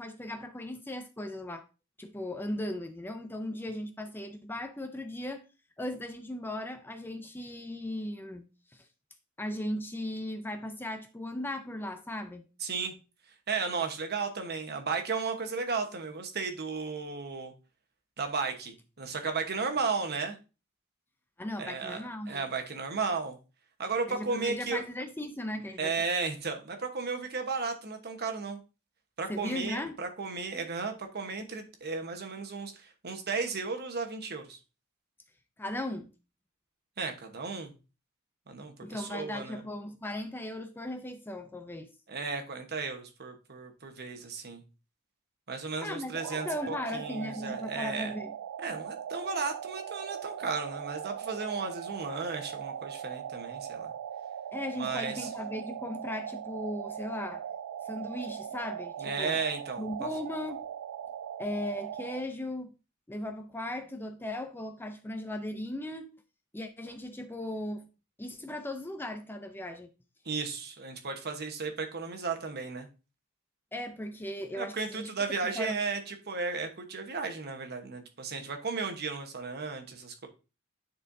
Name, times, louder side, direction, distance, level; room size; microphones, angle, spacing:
voice 1, 0.0-1.7 2.0-5.4 5.8-8.4 8.7-8.9 9.4-12.4 21.4-22.5 24.1-25.9 29.3-29.9 35.6-36.1 38.8-41.9 45.8-48.3 54.5-57.5 57.8-59.4 59.8-60.6 61.4-62.7 63.1-66.1 66.5-67.9 68.2-69.9 73.7-75.1 75.4-75.8, left 1 dB, 10° left, 0.5 m, -37 dB
voice 2, 12.6-12.9 13.5-17.5 18.2-20.4 21.6-23.4 23.8-24.8 25.8-28.6 29.2-34.6 37.0-37.7 38.5-39.6 42.1-44.6 45.5-48.1 48.6-53.9 54.8-55.3 59.0-60.1 70.2-72.9 74.5-80.3, right 4 dB, 50° right, 1.1 m, -34 dB
sound 1, 46.1-62.2, right 9 dB, 70° right, 0.3 m, -40 dB
10.0 x 4.3 x 2.7 m
head